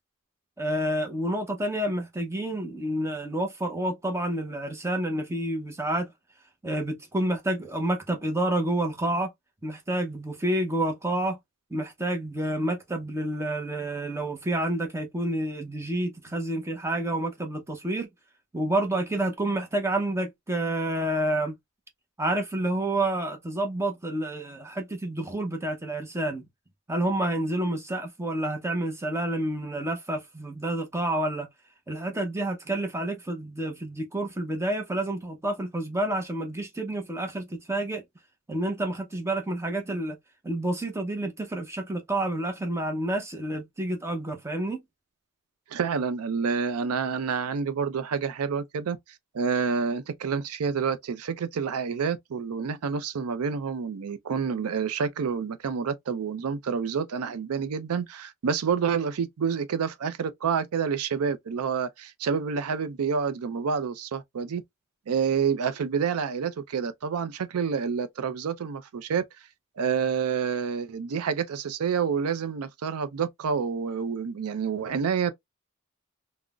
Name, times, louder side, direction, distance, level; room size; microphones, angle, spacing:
voice 1, 0.6-6.1 6.6-9.3 9.6-11.4 11.7-18.1 18.5-21.5 22.2-26.4 26.9-31.5 31.9-38.0 38.5-40.2 40.4-44.8, right 1 dB, 10° right, 0.6 m, -29 dB
voice 2, 45.7-49.0 49.3-64.6 65.1-69.2 69.8-75.3, right 6 dB, 90° right, 0.4 m, -28 dB
3.7 x 2.0 x 2.2 m
head